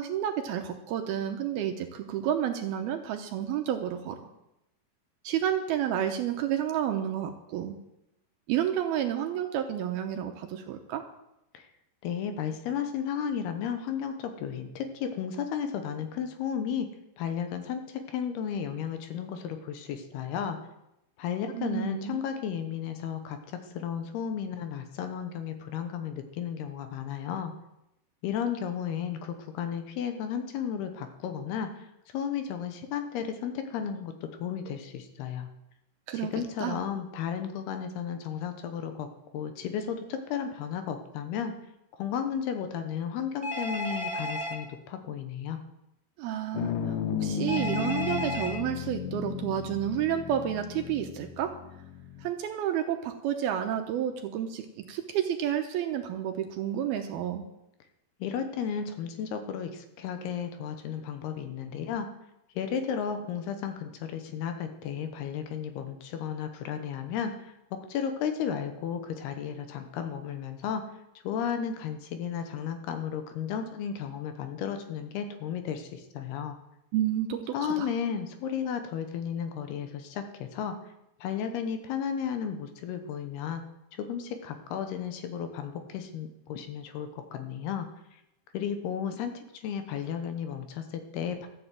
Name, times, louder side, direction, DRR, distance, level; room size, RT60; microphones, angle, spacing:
voice 1, 0.0-4.3 5.2-7.8 8.5-11.0 21.5-22.2 36.1-36.3 36.6-36.8 46.2-46.9 47.2-51.5 52.2-57.4 76.9-77.9, right 10 dB, 75° right, 5 dB, 2.4 m, -30 dB
voice 2, 12.0-16.9 17.2-17.8 18.1-20.6 21.2-23.4 23.7-27.5 28.2-31.9 32.1-35.5 36.1-39.1 39.3-41.5 42.0-45.6 58.2-62.1 62.6-67.5 67.9-70.8 71.2-76.6 77.5-80.7 81.2-83.6 84.0-87.9 88.5-91.5, left 8 dB, 75° left, 7 dB, 2.8 m, -33 dB
Telephone, 43.4-44.6 47.5-48.5, equal, 5° right, 1.7 m, -33 dB
sound 1, 46.5-52.3, left 9 dB, 90° left, 1.8 m, -34 dB
13.5 x 7.9 x 7.6 m, 0.87 s
omnidirectional pair, 5.0 m